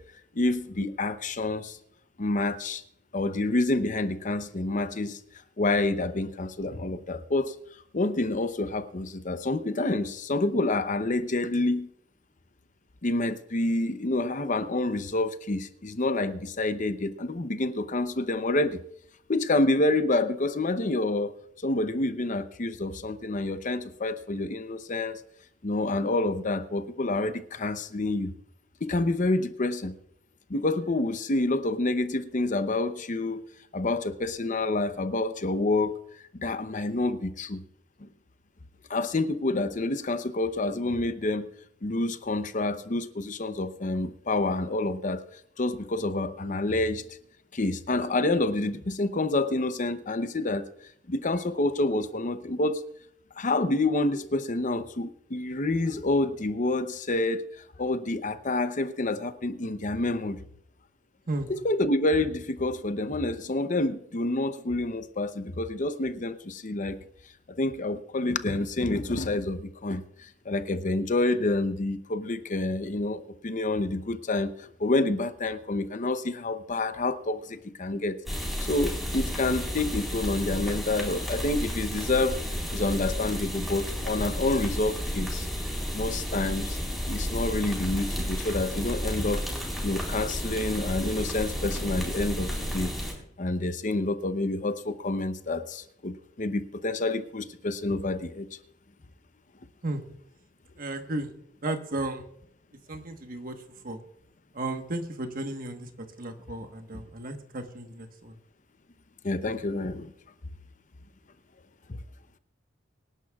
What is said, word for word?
if the actions match or the reason behind the canceling matches why they're being cancelled and all of that. But one thing also happens is that sometimes some people are allegedly, they might be, you know, have an unresolved case. It's not like decided yet, and people begin to cancel them already, which can be very bad because imagine you're somebody who is being accused of something and you're trying to fight for your innocence, you know, and all of that, but people are already canceling you. It can be very depressing because people will say a lot of negative things about you, about your personal life, about your work that might not be true. I've seen people that, you know, this cancel culture has even made them lose contracts, lose positions of um, power, and all of that just because of a, an alleged case. And at the end of the day, the person comes out innocent, and they say that the cancel culture was for nothing. But how do you want this person now to erase all the words said, all the attacks, everything that's happening in their memory? It's going to be very difficult for them. Honestly, some of them do not fully move past it because it just makes them to see, like, I think I would call it um, seeing the two sides of the coin. Like I've enjoyed um, the public, uh, you know, opinion, the good time, but when the bad time comes, you can now see how bad, how toxic it can get. So it can take a toll on their mental health. I think if it's deserved, it's understandable, but on an unresolved case, most times it's not really the way to go so that you don't end up, you know, canceling an innocent person at the end of the day, and they're saying a lot of maybe hurtful comments that could maybe potentially push the person over the edge. I agree. That's um, it's something to be watchful for. Um, thank you for joining me on this particular call, and um, I'd like to catch you in the next one. Yeah, thank you very much.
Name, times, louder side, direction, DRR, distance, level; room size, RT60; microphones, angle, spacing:
voice 1, 0.3-1.8 2.2-2.8 3.1-5.2 5.6-7.5 7.9-11.9 13.0-18.8 19.3-21.3 21.6-25.2 25.6-28.3 28.8-29.9 30.5-33.4 33.7-36.0 36.4-37.6 38.0-38.1 38.9-41.5 41.8-45.2 45.6-47.0 47.5-50.6 51.1-52.8 53.4-57.4 57.8-60.4 61.5-67.0 67.6-70.0 70.5-78.2 78.6-82.4 82.7-85.5 85.9-86.8 87.1-89.4 89.8-92.9 93.4-98.5 109.2-110.1, left 2 dB, 45° left, 10 dB, 0.7 m, -28 dB
sound 1, 78.3-93.1, equal, ahead, 4.0 m, -32 dB
voice 2, 100.8-101.3 101.6-102.2 102.9-104.0 104.5-108.4, right 2 dB, 50° right, 6 dB, 1.3 m, -34 dB
25.0 x 11.0 x 2.4 m, 0.72 s
head